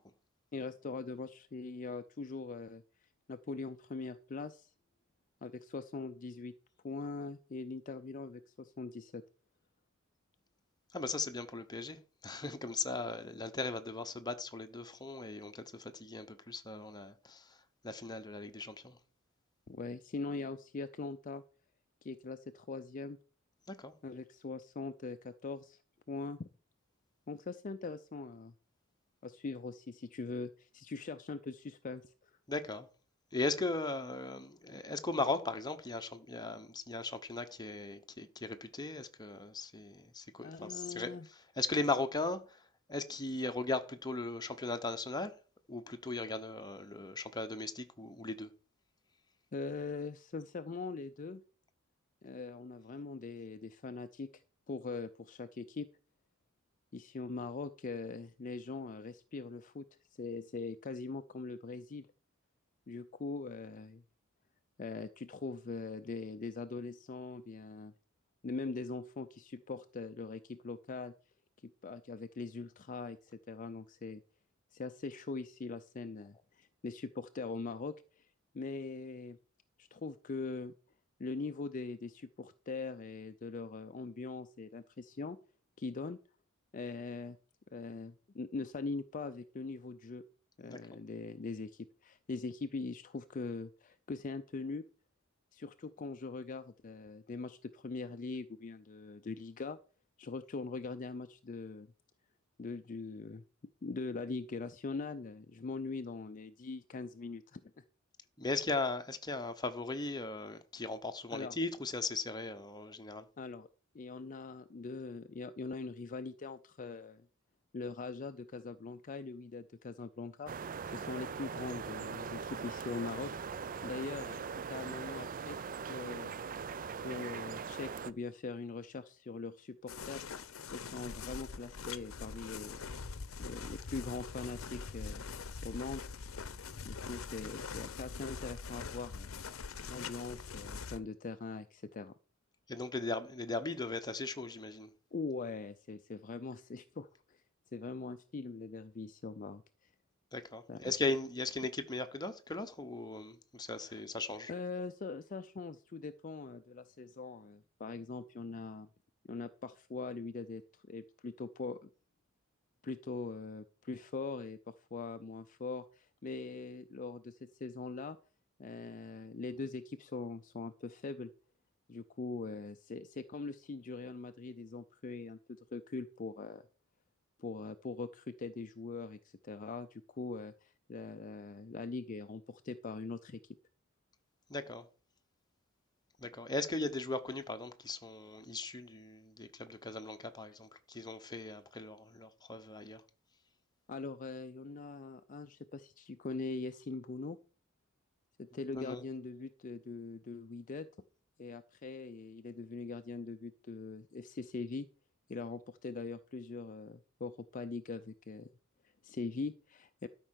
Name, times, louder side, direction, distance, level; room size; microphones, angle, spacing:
voice 1, 0.5-2.8 3.3-4.7 5.4-6.5 6.8-9.2 19.7-21.4 22.0-23.2 24.0-25.8 26.1-26.5 27.3-28.5 29.2-32.3 40.4-41.3 49.5-51.4 52.2-55.9 56.9-59.9 60.2-62.1 62.9-64.0 64.8-67.9 68.4-71.1 71.6-74.2 74.7-78.3 78.5-79.4 79.8-80.7 81.2-85.4 85.8-86.2 86.7-87.4 87.7-90.2 90.6-94.8 95.5-99.8 100.2-101.9 102.6-103.4 103.8-107.8 111.3-111.6 113.4-113.7 113.9-117.2 117.7-120.5 120.9-123.3 123.8-126.3 127.0-130.2 130.7-132.8 133.4-135.2 135.6-136.1 136.8-139.3 139.9-142.1 145.1-147.4 147.7-149.9 150.7-150.8 153.9-154.0 154.5-158.9 159.3-161.9 162.8-168.2 168.6-171.3 171.9-175.4 175.7-176.6 177.4-183.4 193.9-197.4 198.4-200.9 201.4-204.9 205.3-208.5 208.8-210.1, left 4 dB, 40° left, 0.5 m, -42 dB
voice 2, 10.9-17.6 17.8-19.0 23.7-23.9 32.5-32.9 33.3-41.1 41.6-45.3 45.7-48.5 90.6-90.8 108.4-113.3 142.7-144.9 150.3-154.5 184.5-184.9 186.2-193.0 198.8-199.0, left 3 dB, 20° left, 0.9 m, -38 dB
sound 1, 120.5-128.1, right 6 dB, 40° right, 0.5 m, -41 dB
sound 2, 129.9-141.0, left 5 dB, 75° left, 0.7 m, -43 dB
12.5 x 5.4 x 6.4 m
head